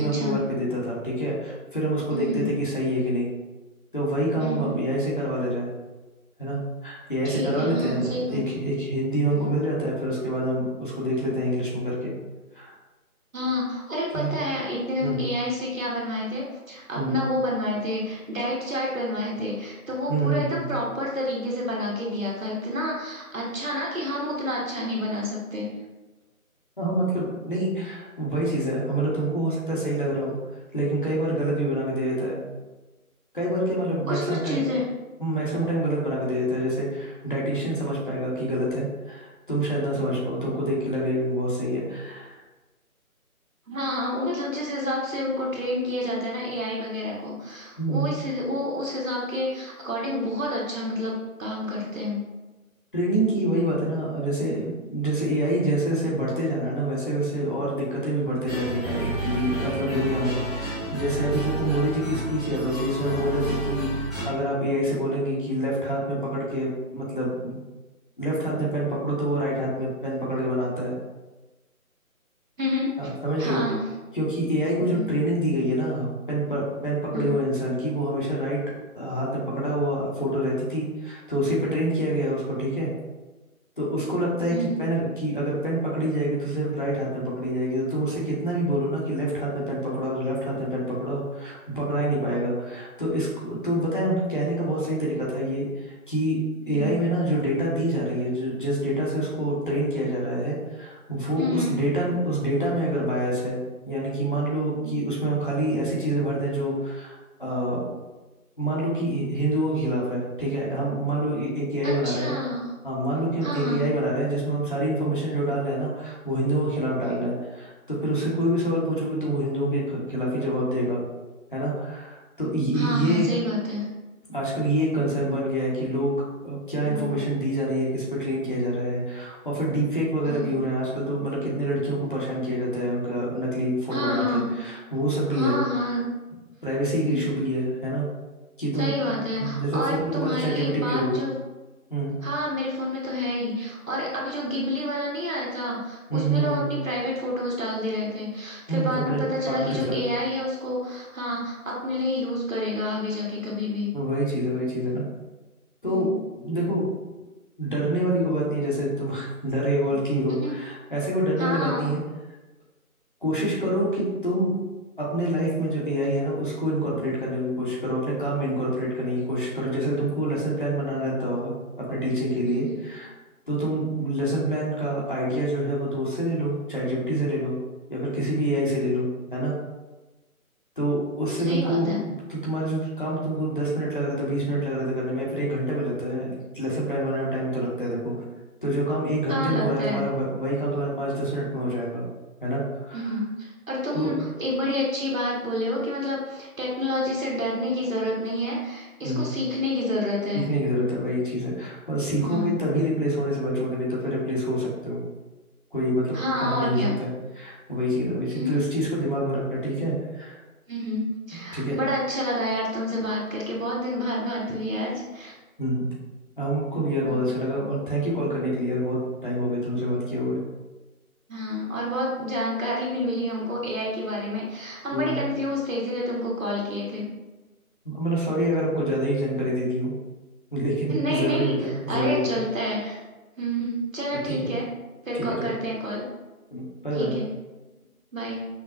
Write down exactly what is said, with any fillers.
अच्छा। Mummy work देता था, ठीक है? फिर हम उसको देखते थे हुँ। कि सही है कि नहीं। तो वही काम हम अब हुँ। एआई से करवा ले रहे हैं, है ना? एआई से ठीक करवा है, लेते हाँ, हैं, सही एक बात है। एक हिंदी हमको मिल जाता है, फिर उसके बाद हम उसको देख लेते हैं इंग्लिश में करके, हाँ, अरे ठीक है? पता है इतने हम हुँ, एआई से क्या बनवाए थे, हुँ, अपना वो बनवाए थे, डाइट चार्ट बनवाए थे, तो वो हुँ, पूरा हुँ, एकदम प्रॉपर तरीके से बना के दिया था। इतना अच्छा ना कि हम उतना अच्छा नहीं बना सकते। हाँ, मतलब नहीं, वही चीज़ है, मतलब तुमको हो सकता है सही लग रहा हो, लेकिन कई बार गलत भी बना के दे देता है। कई बार क्या, मतलब मैक्सिमम कुछ-कुछ टाइम चीज़ें मैक्सिमम टाइम गलत बना के दे देता है, जैसे डायटीशियन समझ पाएगा कि गलत है, तुम शायद ना समझ पाओ, तुमको देख के लगेगा कि बहुत सही है। हाँ, वो मतलब जिस हिसाब से उनको ट्रेन किया जाता है ना एआई वगैरह को, वो हुँ, इस वो उस हिसाब के अकॉर्डिंग बहुत अच्छा मतलब काम करते हैं। ट्रेनिंग की वही बात है ना, जैसे जैसे एआई जैसे-जैसे बढ़ते जा रहा है ना, वैसे-वैसे और दिक्कतें भी बढ़ते जा रही हैं आगे की मतलब दुनिया में। जैसे अभी जो तुम मोदी जी की स्पीच याद होगी, जिसमें वो बोल रहे थे कि अगर आप एआई से बोलेंगे कि लेफ्ट हाथ में पकड़ के, मतलब लेफ्ट हाथ में पेन पकड़ो, तो वो राइट हाथ में पेन पकड़ के बनाता है। हुँ, हुँ। आप समझ रही हो? हाँ। क्योंकि एआई को जो हुँ, ट्रेनिंग दी गई है ना, पेन प पेन पकड़े हुए हुँ, इंसान की, वो हमेशा राइट अ, हाथ में पकड़ा हुआ फ़ोटो रहती थी, तो उसी पे ट्रेन किया गया है उसको, ठीक है? तो उसको लगता है कि हुँ। पेन कि अगर पेन पकड़ी जाएगी तो सिर्फ़ राइट हाथ में पकड़ी जाएगी, तो तुम उससे कितना भी बोलो ना कि लेफ्ट हाथ में पेन पकड़ो, लेफ्ट हाथ में पेन पकड़ो, वो पकड़ा ही नहीं पाएगा। तो इसको तो बताया, उनके कहने का बहुत सही तरीका था ये, कि एआई हुँ, में ना जो डेटा दी जा रही है, जो जिस डेटा से उसको ट्रेन किया जा रहा है, वो हुँ, उस हुँ, डेटा उस डेटा में अगर बायस है, यानी कि मान लो कि उसमें हम खाली ऐसी चीज़ें भर दें जो अ, मान लो कि हि हिंदुओं के खिलाफ है, ठीक है? हम मान लो ए एक एआई बना रहे अच्छा। हैं, हाँ, मान लो कि हम हाँ, एक हाँ। एआई बना रहे हैं जिसमें हम सारी इन्फॉर्मेशन जो डाल रहे हैं ना, वो हिंदुओं के खिलाफ डाल रहे हैं। तो फिर उससे कोई भी सवाल पूछोगे तो वो हिंदुओं के ख खिलाफ ही जवाब देगा, है ना? तो ये हाँ, हाँ, ये सही बात है। आजकल ये एक कंसर्न बन गया है कि लोग अ, क्या इन्फॉर्मेशन दी जा रही है, किस पे ट्रेन किया जा रहा है, और फिर डीप फेक वगैरह भी हो रहे हैं आजकल, तो मतलब कितनी लड़कियों को परेशान किया जाता है उनका नकली फ़ोटो हाँ, बना के, हाँ। वो सब भी है। हाँ, हाँ। प्राइवेसी इश्यू भी है, है ना? कि तुम सही बात है जैसे और फ़ोन में तुम्हारे तुम्हारी एक चैटजीपीटी पे बात बोलो। जो हुँ, हाँ, मेरे फ़ोन में तो है ही और अभी जो गिबली वाला नहीं आया था, हुँ, उसमें हुँ, लोग हुँ, अपनी प्राइवेट फ़ोटोज़ डाल दे रहे थे। फिर हुँ, बाद में अपने पता चला कि पार्टनर के जो साथ। एआई है उसको हाँ, अपने लिए यूज़ करेगा आगे जाके कभी भी। वही चीज़ है, वही चीज़ है ना। तो हुँ। देखो, डरने वाली कोई बात नहीं है, जैसे तुम डर गए बोल की हो, ऐसे कोई डरने वाली बात नहीं हाँ, है। कोशिश करो कि तुम अपने लाइफ़ में जो एआई है ना, उसको इनकॉर्पोरेट करने की कोशिश करो, अपने काम में इनकॉर्पोरेट करने की कोशिश करो। जैसे तुमको लेसन प्लान बनाना आता होगा अपने टीचिंग के लिए, हुँ, तो तुम लेसन प्लान का आइडिया जो है वो तो उससे ले लो, चैटजीपीटी से ले लो, या फिर किसी भी एआई से ले लो, है ना? तो उससे सही तुमको, बात है। तो तुम्हारा जो काम तुमको दस मिनट लग रहा था, बीस मिनट लग रहा था करने में, फिर एक घंटे में लगता है। लेसन प्लान बनाने में टाइम तो लगता है देखो। तो जो काम एक हाँ, घंटे में हो रहा है लगता है। तुम्हारा, व वही काम तुम्हारा पाँच दस मिनट में हो जाएगा, है ना? हुँ, और तुम तो एक बड़ी अच्छी बात बोले हो कि मतलब टेक्नोलॉजी से डरने की ज़रूरत नहीं है, इसको हुँ, सीखने की ज़रूरत है। सीखने की ज़रूरत है, वही चीज़ है। और सीखोगे हाँ। तभी रिप्लेस होने से बचोगे, नहीं तो फिर रिप्लेस हो सकते हो। कोई मतलब हाँ, कहा और नहीं क्या। सकता है। वही चीज़ है, वही चीज़। तो हुँ, इस चीज़ को दिमाग में रखना, ठीक है? हुँ, हुँ। ठीक है? बड़ा अच्छा लगा यार तुमसे बात करके, बहुत दिन बाद बात हुई है आज। हुँ, हुँ। हमको भी यार बहुत अच्छा लगा, और थैंक यू कॉल करने के लिए यार, बहुत टाइम हो गया तुमसे बात किए हुए। हाँ, और बहुत जानकारी भी मिली हमको एआई के बारे में। हम बड़े हुँ। कन्फ्यूज़ थे इसीलिए तुमको कॉल किए थे। मतलब सॉरी अगर हमको ज़्यादा ही जानकारी दे दी हो, लेकिन नहीं, ज़रूरी नहीं, भी था, अरे ज़रूरी भी था। चलता है। हुँ, चलो ठीक ठीक है, है, फिर ठीक है, क ठीक करते हैं कॉल। है। Bye, bye. ठीक है, बाय।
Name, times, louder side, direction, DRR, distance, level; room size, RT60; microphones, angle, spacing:
voice 1, 0.0-3.3 3.9-5.7 6.4-12.1 12.5-12.7 14.1-14.4 15.0-15.2 16.9-17.2 20.1-20.6 26.8-30.4 30.7-32.4 33.3-34.7 35.2-42.3 47.8-48.1 52.9-67.6 68.2-70.9 73.0-73.6 74.1-78.6 78.9-82.9 83.8-96.4 96.7-103.6 103.8-107.9 108.6-112.3 112.8-121.0 121.5-123.3 124.3-136.0 136.6-138.0 138.6-141.2 141.9-142.2 146.1-146.7 148.7-150.0 153.9-155.0 155.8-156.1 156.4-156.9 157.6-162.0 163.2-164.6 165.0-173.1 173.5-177.6 177.9-179.5 180.8-188.2 188.6-192.0 192.4-193.1 193.9-194.1 199.0-199.3 200.3-205.0 205.7-207.1 207.4-210.4 211.5-211.8 215.6-215.9 216.4-220.4 224.9-225.2 227.8-229.9 230.5-232.3 234.3-234.5 235.4-235.5 236.5-237.1, right 1 dB, 35° left, -6 dB, 0.8 m, -26 dB
voice 2, 2.1-2.4 4.4-4.7 7.2-8.4 9.4-9.5 13.3-25.7 34.1-34.9 43.7-51.1 51.4-52.2 72.6-72.9 73.4-73.8 74.9-75.1 77.1-77.3 84.5-84.8 96.7-96.9 101.4-101.8 104.8-105.0 111.8-112.7 113.4-113.8 117.0-117.2 122.7-123.9 126.8-127.2 130.2-130.5 133.9-134.5 135.3-136.1 137.1-137.4 138.7-141.3 142.2-153.9 155.9-156.2 160.3-160.5 161.4-161.8 170.9-171.1 172.4-172.8 181.4-182.0 189.3-190.0 192.9-200.5 202.2-202.6 206.1-207.0 208.3-208.6 210.7-215.3 217.1-217.2 221.3-227.1 230.9-231.5 231.9-233.0 233.4-234.7 235.0-236.0 236.9-237.3 238.1-238.5, left 1 dB, 65° right, -3 dB, 1.0 m, -29 dB
sound 1, 58.5-64.2, right 2 dB, ahead, 0.6 m, -31 dB
5.7 x 2.0 x 2.4 m, 1.1 s
figure-of-eight pair, 160°, 44 cm